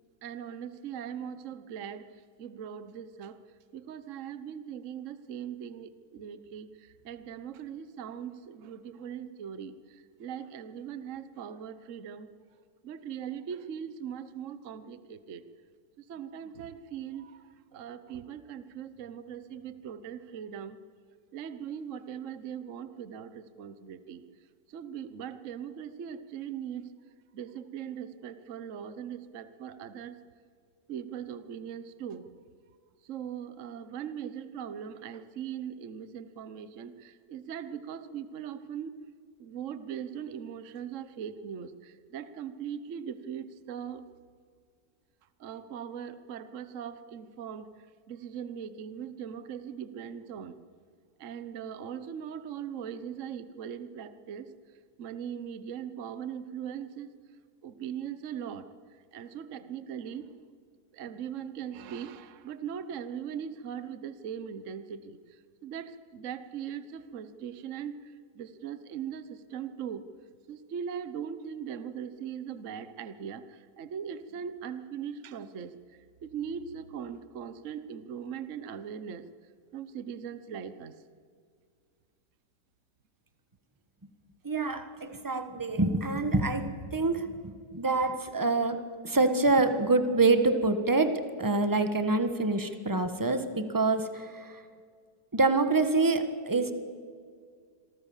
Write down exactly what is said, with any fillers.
And honestly, I am also glad you brought this up because I have been thinking the same thing lately. Like, democracy sounds beautiful in theory, like everyone has power, freedom, but reality feels much more complicated. So sometimes I feel uh, people confuse democracy with total freedom, like doing whatever they want without responsibility. So, be- but democracy actually needs discipline, respect for laws, and respect for others people's opinions too. So, uh, one major problem I see in, in misinformation is that because people often vote based on emotions or fake news, that completely defeats the uh, power purpose of informed decision making, which democracy depends on. And uh, also, not all voices are equal in practice. Money, media, and power influences opinions a lot, and so technically, everyone can speak, but not everyone is heard with the same intensity. So that's that creates a frustration and distrust in the system too. So still, I don't think democracy is a bad idea. I think it's an unfinished process. It needs a con- constant improvement and awareness from citizens like us. Yeah, exactly. And I think that's uh, such a good way to put it, uh, like an unfinished process, because democracy is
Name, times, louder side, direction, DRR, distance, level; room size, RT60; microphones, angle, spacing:
voice 1, 0.2-2.1 2.4-3.4 3.7-12.3 12.8-15.4 16.1-20.8 21.3-24.2 24.7-26.9 27.3-30.2 30.9-32.3 33.0-38.9 39.4-44.0 45.4-47.7 48.1-50.5 51.2-54.5 55.0-57.1 57.6-58.7 59.1-60.4 60.9-65.2 65.6-70.1 70.5-75.8 76.2-79.3 79.7-80.9, right 8 dB, 50° right, 12 dB, 1.2 m, -40 dB
voice 2, 84.4-94.6 95.3-96.7, right 3 dB, 10° right, 8 dB, 1.5 m, -26 dB
27.5 x 23.0 x 7.3 m, 2.1 s
omnidirectional pair, 1.9 m